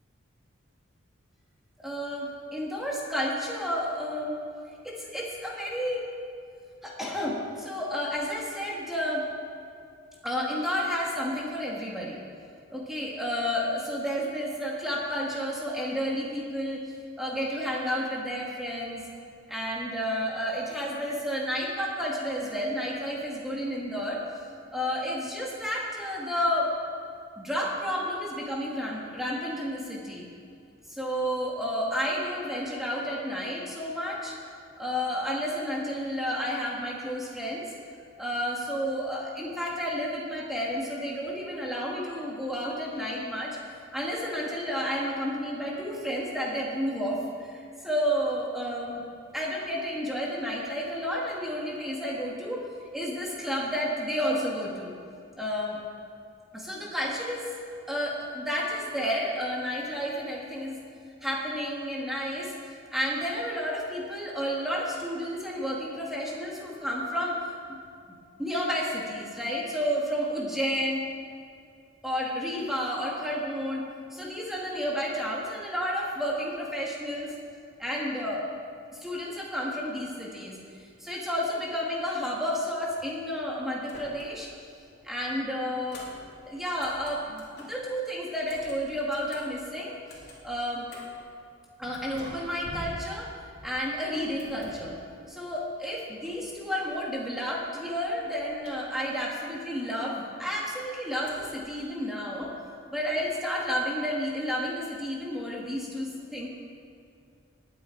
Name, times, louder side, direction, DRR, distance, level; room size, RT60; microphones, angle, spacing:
voice 1, 1.8-4.4 4.8-6.1 6.8-9.2 10.2-12.2 12.7-16.8 17.2-19.0 19.5-24.2 24.7-26.7 27.4-30.3 30.9-34.3 34.8-37.7 38.2-43.6 43.9-49.0 49.3-52.6 52.9-54.9 55.4-55.8 56.5-57.5 57.9-60.8 61.2-62.5 62.9-67.4 68.4-71.1 72.0-77.3 77.8-78.4 78.9-80.6 81.0-84.5 85.0-86.0 86.5-90.0 90.4-90.9 91.8-93.3 93.6-94.9 95.3-102.6 102.9-106.5, equal, ahead, -4 dB, 2.0 m, -31 dB
sound 1, 83.9-84.6 84.9-87.8 88.3-91.2 91.8-95.4 95.8-97.5 97.8-99.2 101.2-101.9, left 1 dB, 55° left, 3.1 m, -48 dB
20.0 x 9.0 x 4.7 m, 2.5 s
head